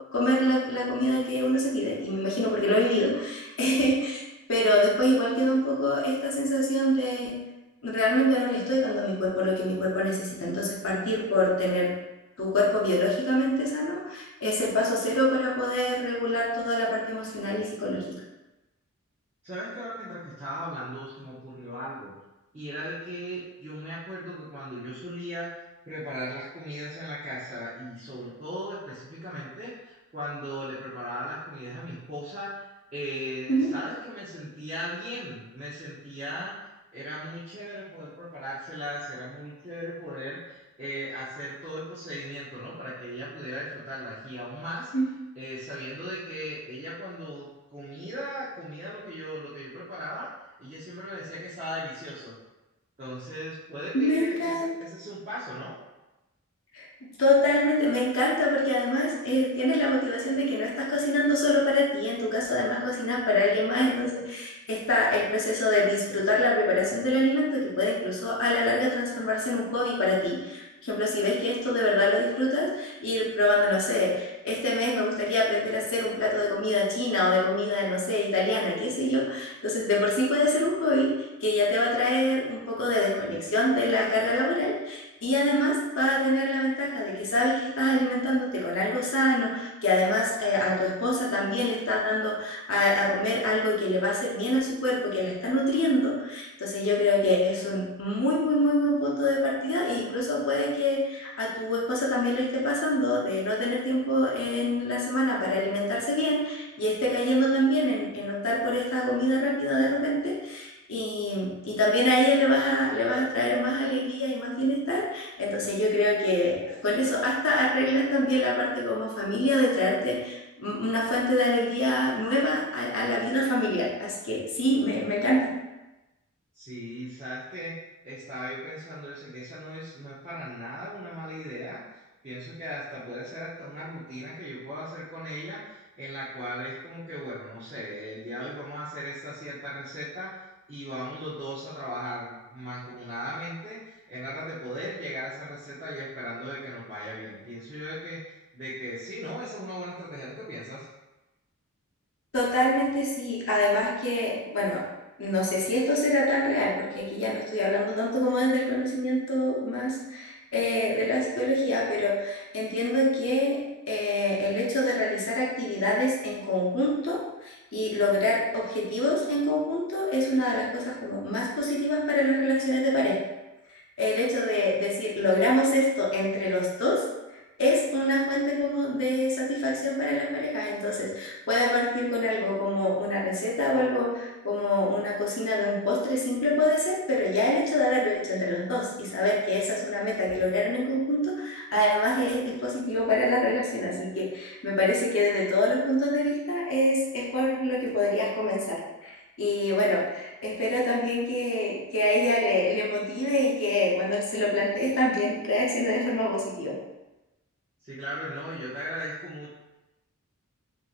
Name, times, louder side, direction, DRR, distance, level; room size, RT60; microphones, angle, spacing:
voice 1, 0.1-4.2 4.5-7.3 7.8-11.9 12.4-18.2 33.5-33.7 44.9-45.0 53.9-54.7 56.7-81.1 81.4-125.5 152.3-154.8 155.2-163.6 163.9-173.2 174.0-177.0 177.6-206.8, left 1 dB, 65° left, -3 dB, 0.7 m, -25 dB
voice 2, 19.4-22.1 22.5-25.6 25.9-44.9 45.4-50.3 50.6-52.3 53.0-55.8 126.5-127.8 128.0-140.4 140.7-148.2 148.5-150.8 207.8-209.5, equal, 30° right, -11 dB, 0.6 m, -37 dB
3.0 x 2.6 x 2.4 m, 1.0 s
head